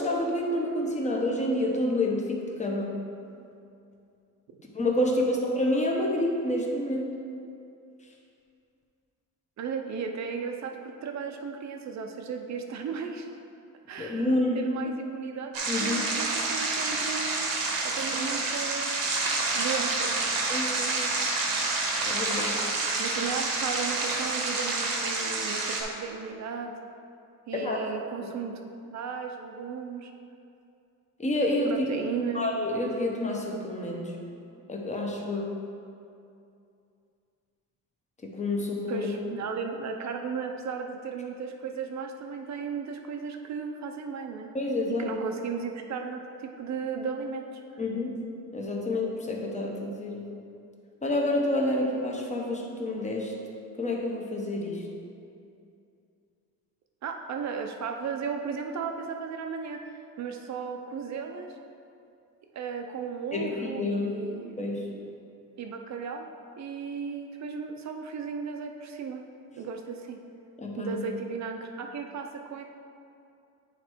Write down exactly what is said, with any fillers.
Estava doente no ar-condicionado. Hoje em dia estou doente, fico de cama. Tipo, uma constipação para mim é uma gripe neste momento. Olha, e até é engraçado porque trabalhas com crianças, ou seja, devias estar mais. Muito. Ter mais imunidade. Uhum. Até muito. No final, fala uma questão da parte da imunidade e o consumo de vegetais, legumes. E eu, eu, devia tomar, eu devia tomar suplementos. Acho eu. Tipo um suplemento. A carne, apesar de ter muitas coisas más, também tem muitas coisas que fazem bem, não é? Pois, exato. Que não conseguimos ir buscar outro tipo de, de alimentos. Uhum. Exatamente, por isso é que eu estava a dizer. Olha, agora estou a olhar aqui para as favas que tu me deste. Como é que eu vou fazer isto? Ah, olha, as favas eu, por exemplo, estava a pensar fazer amanhã, mas só cozê-las uh, com ovo e, e, e bacalhau e depois só um fiozinho de azeite por cima. Eu gosto assim, uhum. de azeite e vinagre. Há quem faça com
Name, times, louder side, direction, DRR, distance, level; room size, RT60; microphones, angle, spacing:
voice 1, 0.0-3.0 4.7-7.2 14.0-14.6 15.7-16.0 18.2-18.3 20.5-21.0 22.1-22.5 27.5-27.9 31.2-31.9 32.2-34.2 34.7-35.6 38.2-39.1 44.5-45.1 47.8-48.1 48.5-50.3 51.0-53.3 53.8-54.9 63.3-64.1 64.6-64.9 70.6-71.0, left 1 dB, 20° left, -1 dB, 0.8 m, -28 dB
voice 2, 9.6-13.3 13.9-15.5 15.8-17.5 17.8-19.2 19.5-20.3 23.0-26.7 27.5-28.6 28.9-30.1 31.7-32.4 38.9-44.5 44.9-47.5 57.0-59.8 60.2-61.5 62.5-64.6 65.6-66.3 66.6-69.2 69.6-70.2 70.8-72.6, right 6 dB, 50° right, 4 dB, 0.6 m, -35 dB
sound 1, 15.5-25.8, right 3 dB, 85° right, 1.2 m, -28 dB
9.4 x 3.3 x 4.5 m, 2.6 s
cardioid pair, 145°, 34 cm